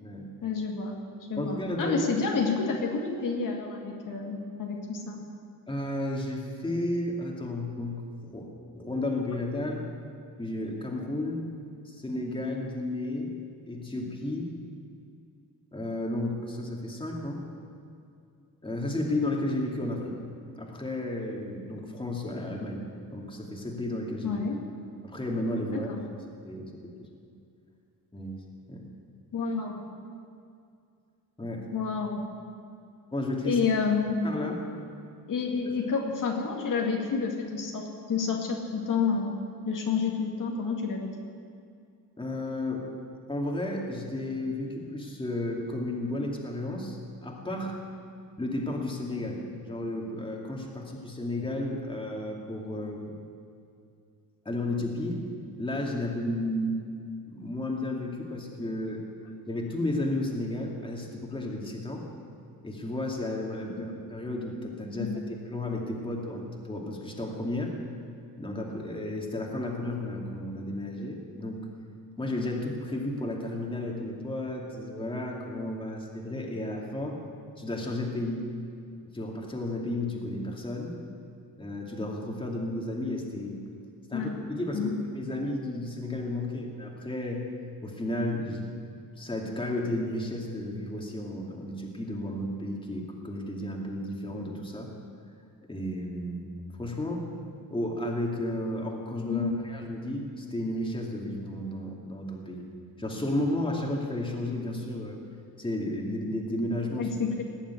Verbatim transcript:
Ouais. Ouais, je vois, je En tout vois. cas, Ah, mais c'est bien, mais du coup, tu as fait combien de pays alors avec, heu, avec tout ça? Euh, j'ai fait, attends, donc Rw- Rwanda, mon pays natal, puis j'ai Cameroun, Sénégal, Guinée, Éthiopie. Euh, donc ça, ça fait cinq, non? Euh, ça, c'est les pays dans lesquels j'ai vécu en Afrique. Après, donc France, voilà, Allemagne. Donc ça fait sept pays dans lesquels j'ai vécu. Ouais, Après, maintenant, les voyages, d'accord. ça fait, ça fait plus. Mais, ouais. Waouh, Ouais. waouh. Bon, je vais te laisser Et, hem, par là. et et et com enfin, comment tu l'as vécu le fait de sort de sortir tout le temps, heu, de changer tout le temps? Comment tu l'as vécu? Euh, En vrai, je l'ai vécu plus euh, comme une bonne expérience, à part le départ du Sénégal. Genre, euh, euh, quand je suis parti du Sénégal euh, pour euh, aller en Éthiopie, là, je l'avais m- moins bien vécu parce que j'avais tous mes amis au Sénégal. À cette époque-là, j'avais dix-sept ans. Et tu vois, c'est la la- la période où tu as déjà fait tes plans avec tes potes pour- pour- parce que j'étais en première. Donc, après, euh, c'était à la fin de la première qu'on a, qu'on a déménagé. Donc, moi, j'avais déjà tout prévu pour la terminale avec mes potes. Voilà, comment on va célébrer. Et à la fin, tu dois changer de pays. Tu dois repartir dans un pays où tu connais personne. Euh, tu dois refaire de nouveaux amis. Et c'était, c'était un peu Ouais. compliqué parce que Mmh. mes amis du, du Sénégal me manquaient. Mais après, au final, j- ça a été- quand même été une richesse de vivre aussi en, en Éthiopie, de voir un autre pays qui est, comme je t'ai dit, un peu différent de tout ça. Et euh, franchement, au- avec, euh, en- quand je regarde en Mmh. arrière, je me dis, c'était une richesse de vivre dans, dans, dans autant de pays. Genre, sur le moment, à chaque fois qu'il fallait changer, bien sûr, euh, c'est, les, les déménagements Ouais, sont c'est clair.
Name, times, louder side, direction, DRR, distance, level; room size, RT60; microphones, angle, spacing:
voice 1, 0.4-1.0 1.3-5.2 24.2-24.6 25.7-26.0 29.3-29.9 31.7-32.2 33.4-34.2 35.3-39.4 39.7-41.1 63.7-63.9 65.0-65.2 84.1-84.3 84.7-84.9 99.3-99.6 107.0-107.4, left 5 dB, 60° left, 1 dB, 2.0 m, -29 dB
voice 2, 1.4-2.0 5.7-8.5 8.7-9.8 10.4-11.4 11.9-13.3 13.6-14.5 15.7-17.4 18.6-20.2 20.6-22.8 23.1-24.4 25.0-26.0 26.4-26.9 28.1-28.4 28.7-28.9 31.4-31.7 33.1-33.6 34.2-34.6 42.2-42.9 43.3-47.8 48.4-53.2 54.4-55.2 55.6-56.8 57.3-59.0 59.5-62.1 62.6-67.8 68.3-71.6 72.2-77.2 77.6-78.5 79.1-81.0 81.6-83.6 84.1-87.5 87.8-88.7 89.2-94.9 95.7-96.5 96.8-97.3 97.7-102.6 103.0-105.2 105.6-107.1, left 1 dB, 15° left, -1 dB, 2.5 m, -33 dB
18.5 x 7.2 x 9.6 m, 2.4 s
cardioid pair, 110°, 36 cm